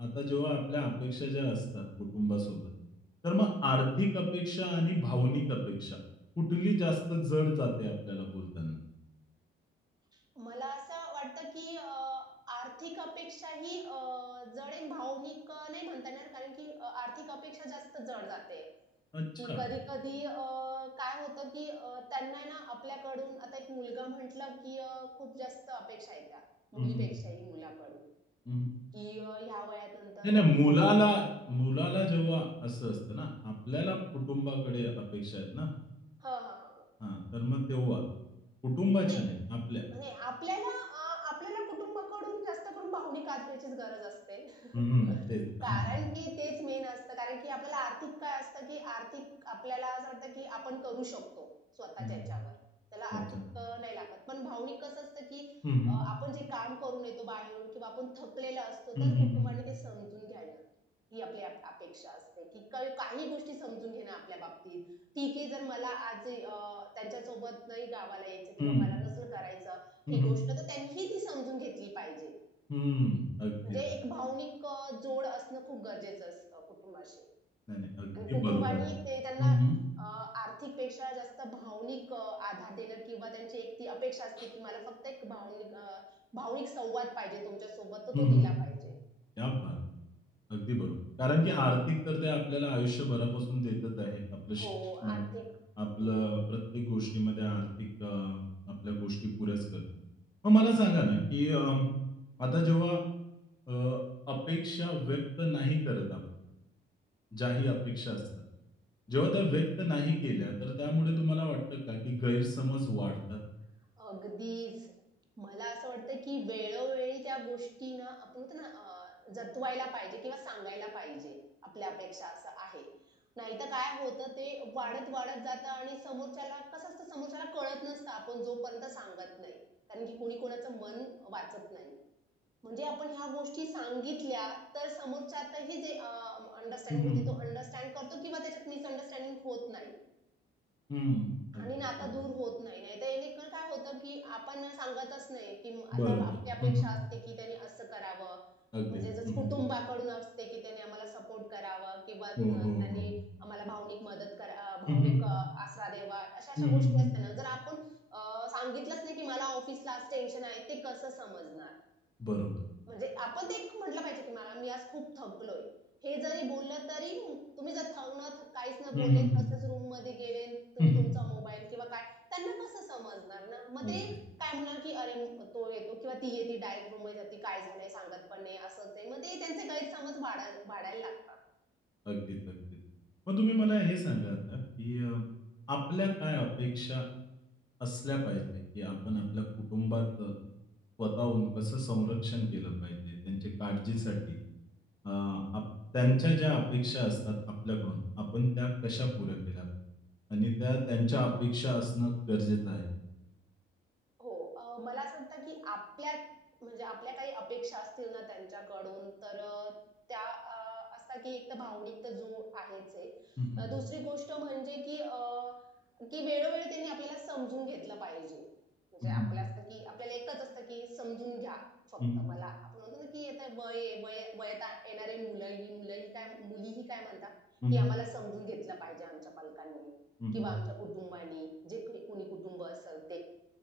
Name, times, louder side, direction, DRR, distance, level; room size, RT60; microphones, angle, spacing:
voice 1, 0.0-2.6 3.2-6.0 6.4-8.8 19.1-19.6 26.7-27.1 28.5-28.7 30.2-35.7 37.0-38.0 38.6-39.8 44.7-45.8 52.0-52.2 53.1-53.4 55.6-56.0 59.0-59.5 68.6-68.9 70.1-70.3 72.7-73.8 77.7-78.8 79.4-79.8 88.1-88.5 89.4-89.7 90.5-94.2 94.5-94.7 95.0-95.2 95.8-97.7 98.0-99.8 100.4-101.9 102.4-103.0 103.7-104.0 104.3-106.2 107.3-108.2 109.1-113.4 136.9-137.3 140.9-141.7 145.9-146.3 146.6-146.9 148.7-149.4 152.4-153.1 154.9-155.2 156.6-157.1 162.2-162.5 168.9-169.5 170.8-171.0 173.8-174.0 182.1-182.6 183.3-185.2 185.7-187.0 187.8-188.4 188.7-189.4 189.7-190.3 191.0-194.3 195.0-195.6 195.9-197.3 197.6-199.6 200.3-202.8 213.4-213.6 219.0-219.3 222.0-222.2 227.6-227.8 230.2-230.5, equal, 20° left, 0 dB, 2.0 m, -31 dB
voice 2, 10.4-18.7 19.4-26.4 26.7-28.0 28.9-30.9 36.2-36.8 39.0-39.2 39.9-45.2 45.6-51.5 51.8-52.5 52.9-53.3 53.5-55.4 55.9-60.6 61.1-64.8 65.2-69.8 70.1-72.3 73.6-77.2 78.1-79.6 80.0-86.0 86.3-88.9 94.6-95.4 96.0-96.3 114.0-114.9 115.4-121.4 121.6-122.9 123.4-129.6 129.9-131.9 132.6-139.9 141.5-148.4 148.9-153.1 153.4-157.8 158.1-161.7 162.9-165.6 166.0-172.1 172.3-174.1 174.4-181.4 204.2-206.2 206.6-209.7 210.1-215.5 216.1-218.4 218.9-221.6 221.9-227.3 227.7-229.9 230.3-233.2, right 2 dB, 20° right, 2 dB, 1.9 m, -41 dB
7.3 x 5.9 x 4.8 m, 0.85 s
cardioid pair, 90°, 20 cm